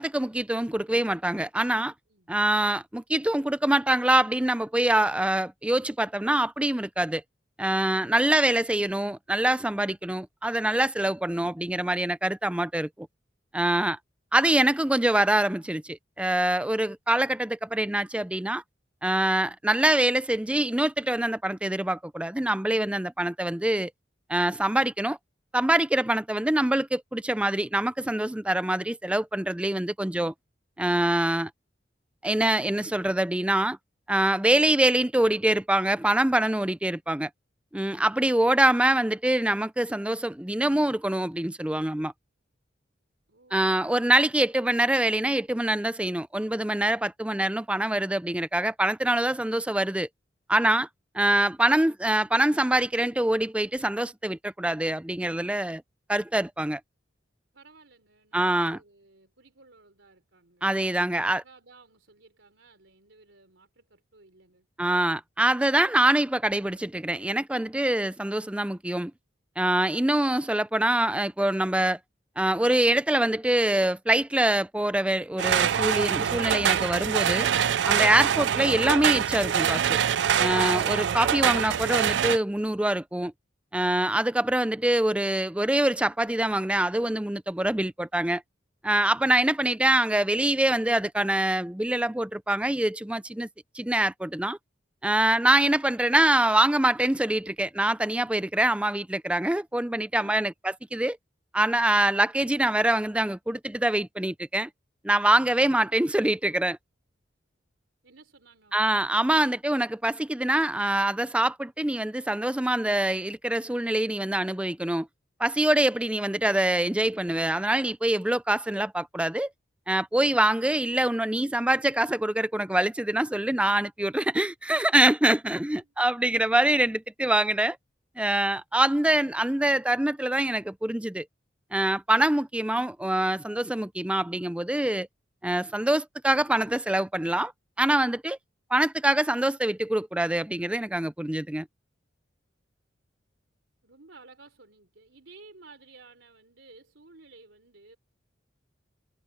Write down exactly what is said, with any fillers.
அதுக்கு முக்கியத்துவம் குடுக்கவே மாட்டாங்க. ஆனா, ஆ முக்கியத்துவம் குடுக்க மாட்டாங்களா அப்படின்னு நம்ம போய் அ அ யோசிச்சு பார்த்தோம்னா, அப்படியும் இருக்காது. ஆ நல்லா வேலை செய்யணும், நல்லா சம்பாரிக்கணும், அத நல்லா செலவு பண்ணணும் அப்படிங்கிற மாரியான கருத்து அம்மாட்ட இருக்கும். ஆ அது எனக்கும் கொஞ்சம் வர ஆரம்பிச்சுருச்சு. அ ஒரு காலகட்டத்துக்கு அப்புறம் என்னாச்சு அப்படின்னா, ஆ நல்லா வேலை செஞ்சு இன்னொருத்தர்ட்ட வந்து அந்த பணத்த எதிர்பார்க்கக்கூடாது. நம்பளே வந்து அந்த பணத்த வந்து அ சம்பாரிக்கணும். சம்பாரிக்கிற பணத்த வந்து நம்பளுக்கு புடிச்ச மாதிரி, நமக்கு சந்தோஷம் தர மாதிரி செலவு பண்றதுலயும் வந்து கொஞ்சம் ஆ என்ன என்ன சொல்றது அப்டின்னா, அ வேலை வேலைன்ட்டு ஓடிட்டே இருப்பாங்க. பணம் பணம்னு ஓடிட்டே இருப்பாங்க. ம் அப்படி ஓடாம வந்துட்டு நமக்கு சந்தோஷம் தினமும் இருக்கணும் அப்டின்னு சொல்லுவாங்க அம்மா. ஆ ஒரு நாளைக்கு எட்டு மணி நேரம் வேலைன்னா எட்டு மணி நேரம் தான் செய்யணும். ஒன்பது மணி நேரம், பத்து மணி நேரம்னு பணம் வருது அப்டிங்கிறக்காக பணத்தினால தான் சந்தோஷம் வருது. ஆனா, அ பணம் அ பணம் சம்பாதிக்கிறேன்ட்டு ஓடி போயிட்டு சந்தோஷத்த விட்டுறக்கூடாது அப்டிங்கிறதுல கருத்தா இருப்பாங்க. பரவாயில்லங்க. ஆ. நல்ல ஒரு குறிக்கோளோட தான் இருக்காங்க. அதேதாங்க. அ அழகா தான் அவங்க சொல்லியிருக்காங்க. அதுல எந்தவித மாற்று கருத்தும் இல்லங்க. ஆ அததான் நானும் இப்ப கடைபிடிச்சுட்டு இருக்கிறேன். எனக்கு வந்துட்டு சந்தோஷம் தான் முக்கியம். ஆ இன்னும் சொல்லப்போனா, இப்போ நம்ப அ ஒரு இடத்துல வந்துட்டு ஃப்ளைட்ல போற வே ஒரு சூழி சூழ்நிலை எனக்கு வரும்போது, அந்த ஏர்போர்ட்ல எல்லாமே எச்சா இருக்கும் காசு. அ ஒரு காஃபி வாங்குனா கூட வந்துட்டு ரூ. முந்நூறு இருக்கும். அ அதுக்கப்புறம் வந்துட்டு ஒரு ஒரே ஒரு சப்பாத்தி தான் வாங்குனேன். அது வந்து ரூ. முந்நூற்று ஐம்பது பில் போட்டாங்க. அ அப்ப நான் என்ன பண்ணிட்டேன், அங்க வெளியவே வந்து அதுக்கான பில் எல்லாம் போட்டிருப்பாங்க. இது சும்மா சின்ன சி சின்ன ஏர்போர்ட் தான். அ நான் என்ன பண்றேன்னா, வாங்க மாட்டேன்னு சொல்லிட்டு இருக்கேன். நான் தனியா போயிருக்கிறேன். அம்மா வீட்ல இருக்கிறாங்க. ஃபோன் பண்ணிட்டு, "அம்மா எனக்கு பசிக்குது. ஆனா லக்கேஜ் நான் வேற வந்து அங்க குடுத்துட்டு தான் வெயிட் பண்ணிட்டு இருக்கேன். நான் வாங்கவே மாட்டேன்னு" சொல்லிட்டு இருக்கிறேன். என்ன சொன்னாங்க ஆ அவங்க? அம்மா வந்துட்டு, "உனக்கு பசிக்குதுன்னா, அ அத சாப்பிட்டு நீ வந்து சந்தோஷமா அந்த இருக்கிற சூழ்நிலைய நீ வந்து அனுபவிக்கணும். பசியோட எப்படி நீ வந்துட்டு அத என்ஜாய் பண்ணுவ? அதனால நீ போய் எவ்வளோ காசுன்னுலாம் பார்க்கக்கூடாது. அ போய் வாங்கு. இல்ல இன்னும் நீ சம்பாரிச்ச காச குடுக்கறக்கு உனக்கு வலிச்சதுன்னா சொல்லு, நான் அனுப்பி விடுறேன்." அப்படிங்கிற மாரி ரெண்டு திட்டு வாங்கினேன். அ அந்த அந்த தருணத்தில தான் எனக்கு புரிஞ்சுது. அ பணம் முக்கியமா? அ சந்தோஷம் முக்கியமா? அப்படிங்கும்போது, அ சந்தோஷத்துக்காக பணத்த செலவு பண்ணலாம். ஆனா வந்துட்டு, பணத்துக்காக சந்தோஷத்த விட்டுக் குடுக்கக்கூடாது அப்படிங்கிறது எனக்கு அங்க புரிஞ்சதுங்க. ரொம்ப அழகா சொன்னீங்க. இதே மாதிரியான வந்து சூழ்நிலை வந்து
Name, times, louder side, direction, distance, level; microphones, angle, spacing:
voice 1, 0.0-1.9 2.3-7.2 7.6-13.1 13.5-14.0 14.3-18.6 19.0-23.9 24.3-25.2 25.5-30.3 30.8-31.5 32.2-33.8 34.1-37.3 37.7-42.1 43.5-50.1 50.5-50.9 51.1-55.8 56.1-56.8 58.3-58.8 60.6-61.4 64.8-69.1 69.6-72.0 72.4-77.5 77.8-80.0 80.4-83.3 83.7-88.4 88.8-93.5 93.7-94.6 95.0-101.2 101.5-104.7 105.0-106.8 108.7-115.1 115.4-119.5 119.9-127.8 128.2-131.2 131.7-135.1 135.4-137.5 137.8-138.4 138.7-141.7, right 1 dB, 5° right, 0.5 m, -24 dB
voice 2, 43.3-43.8 57.5-64.7 100.2-100.5 105.2-105.5 108.0-109.3 125.5-125.9 143.8-148.0, right 3 dB, 90° right, 3.9 m, -54 dB
sound 1, 75.4-82.4, right 8 dB, 70° right, 0.4 m, -24 dB
head